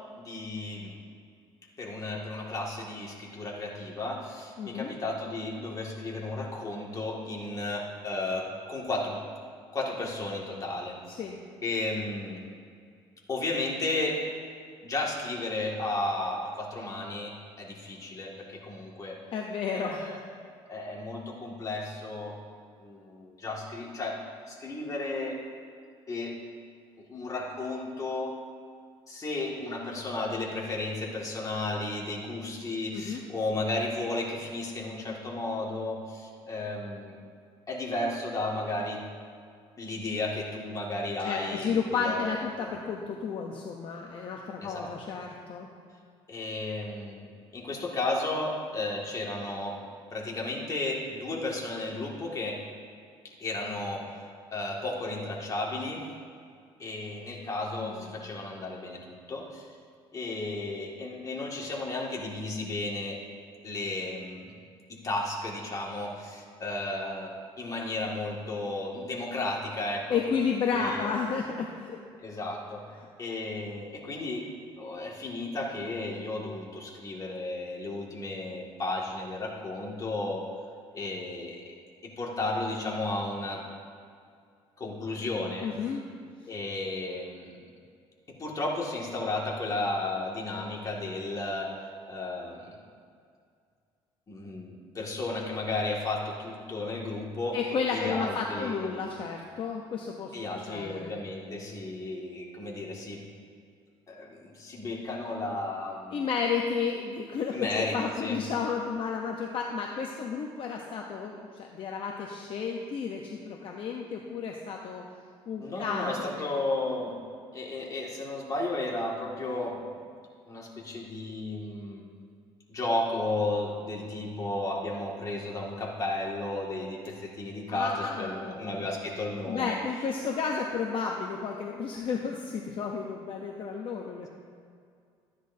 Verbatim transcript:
di per un per una classe di scrittura creativa, mi è Mh-mh. capitato di dover scrivere un racconto in ehm, con quattro quattro persone in totale. Sì. Ehm, ovviamente già scrivere a a quattro mani è difficile, perché comunque, È vero. ehm, è è molto complesso, mhmm, già scri cioè scrivere e u un racconto, se una persona ha delle preferenze personali, dei gusti Mh-mh. o magari vuole che finisca in un certo modo, ehm, è diverso da magari l'idea che tu magari Certo, hai sviluppartela del tutta per conto tuo insomma, è un'altra cosa, Esatto. certo. Ehm, in questo caso, ehm, c'erano praticamente due persone nel gruppo che erano, ehm, poco rintracciabili e nel caso si facevano andare bene tutto, e e e non ci siamo neanche divisi bene le mhmm, i task diciamo, ehm, in maniera molto democratica, ecco. Equilibrata. E esatto. E e quindi o è finita che io ho dovuto scrivere le ultime pagine del racconto, e e portarlo diciamo a una conclusione. Mh-mh. Ehm, e purtroppo si è instaurata quella dinamica del, ehm mhmm, persona che magari ha fatto tutto nel E gruppo quella e che gli non ha fatto nulla, altri certo, questo può e gli altri succedere. ovviamente si come dire, si ehm, si beccano la I meriti di quello i che si è meriti, fatto sì. diciamo, ma la maggior par ma questo gruppo era stato cioè vi eravate scelti reciprocamente oppure è stato un No, no, no, è caso che stato e e e se non sbaglio era proprio una specie di, mhmm, gioco del tipo: abbiamo preso da un cappello dei dei pezzettini di carta su cui Ah! uno aveva scritto il Beh, nome. in questo caso è probabile poi che le persone non si trovino bene tra loro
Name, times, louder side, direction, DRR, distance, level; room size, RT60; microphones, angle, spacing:
voice 1, 0.2-1.0 1.8-9.2 9.7-11.0 11.6-12.4 13.3-14.2 14.8-19.2 19.7-22.4 22.8-24.2 24.5-25.4 26.1-26.4 27.1-28.3 29.1-37.1 37.7-39.0 39.8-42.7 44.6-44.9 46.3-47.3 47.5-49.8 50.1-52.6 53.4-56.1 56.8-59.0 59.3-59.7 60.1-63.2 63.6-64.5 64.9-70.2 70.7-71.1 72.2-72.8 73.2-74.5 74.8-80.5 80.9-81.7 82.0-83.6 84.8-85.7 86.5-87.5 88.4-91.8 92.1-92.7 94.3-97.6 97.9-99.1 100.3-103.2 104.1-106.3 107.5-108.4 115.6-117.1 117.5-119.8 120.5-122.1 122.7-129.8, left 2 dB, 30° left, -3 dB, 2.1 m, -33 dB
voice 2, 4.6-4.9 11.1-11.4 19.3-20.1 32.9-33.2 41.2-45.7 57.8-58.2 70.1-72.0 85.6-86.0 97.5-101.1 106.1-115.1 115.5-116.5 127.7-128.8 129.5-134.3, left 5 dB, 55° left, 1 dB, 0.8 m, -32 dB
13.5 x 9.9 x 2.8 m, 2.3 s
cardioid pair, 110°, 11 cm